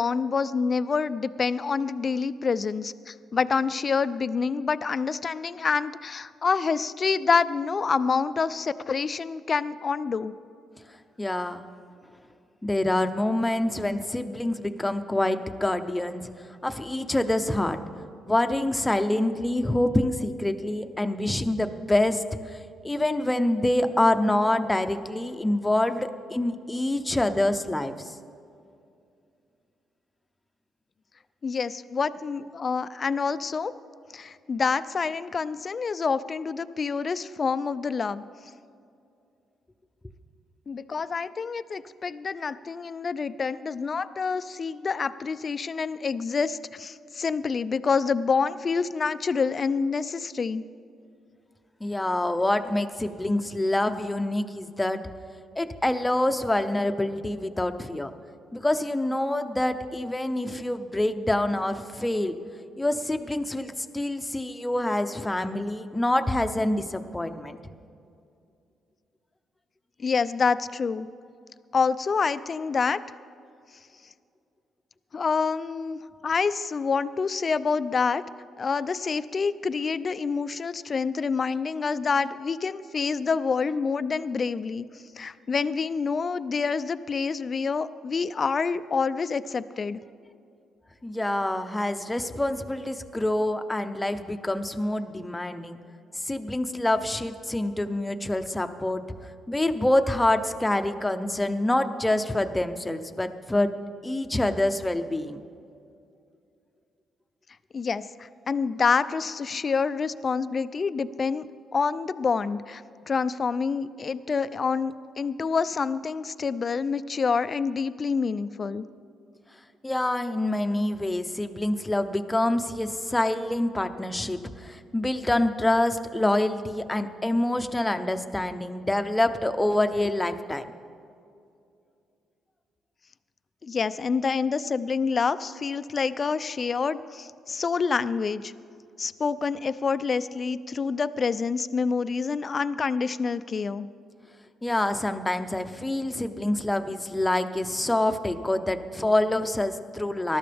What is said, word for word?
bond was never depend on the daily presence, but on shared beginning, but understanding and a history that no amount of separation can undo. Yeah, there are moments when siblings become quiet guardians of each other's heart, worrying silently, hoping secretly, and wishing the best even when they are not directly involved in each other's lives. Yes, what m- uh, and also that silent concern is often to the purest form of the love, because I think it's expect that nothing in the return does not uh, seek the appreciation and exist simply because the bond feels natural and necessary. Yeah, what makes siblings' love unique is that it allows vulnerability without fear. Because you know that even if you break down or fail, your siblings will still see you as family, not as a disappointment. Yes, that's true. Also, I think that um, I s- want to say about that. Uh, the safety create the emotional strength, reminding us that we can face the world more than bravely when we know there's the place where we are always accepted. Yeah, as responsibilities grow and life becomes more demanding, siblings' love shifts into mutual support, where both hearts carry concern not just for themselves but for each other's well being. Yes, and that res- shared responsibility depend on the bond, transforming it uh, on into a something stable, mature, and deeply meaningful. Yeah, in many ways, siblings' love becomes a silent partnership built on trust, loyalty, and emotional understanding developed over a lifetime. Yes, and the and the sibling loves feels like a shared soul language, spoken effortlessly through the presence, memories, and unconditional care. Yeah, sometimes I feel siblings' love is like a soft echo that follows us through life.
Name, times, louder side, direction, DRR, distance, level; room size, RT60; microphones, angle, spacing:
voice 1, 0.0-10.3 31.4-33.7 34.1-38.2 40.7-50.6 70.0-71.1 71.7-73.0 75.1-78.2 78.6-84.9 85.2-90.0 107.7-118.8 133.6-138.5 139.0-143.9, left 5 dB, 40° left, 14 dB, 0.4 m, -27 dB
voice 2, 11.2-11.7 12.6-17.8 18.3-28.1 51.8-55.0 55.6-58.1 58.5-62.4 62.8-67.6 91.0-95.8 96.2-99.0 99.5-103.7 104.0-105.4 119.8-130.7 144.6-150.4, left 1 dB, 10° left, 7 dB, 0.8 m, -26 dB
19.5 x 12.5 x 3.5 m, 2.5 s
cardioid pair, 90°, 0 cm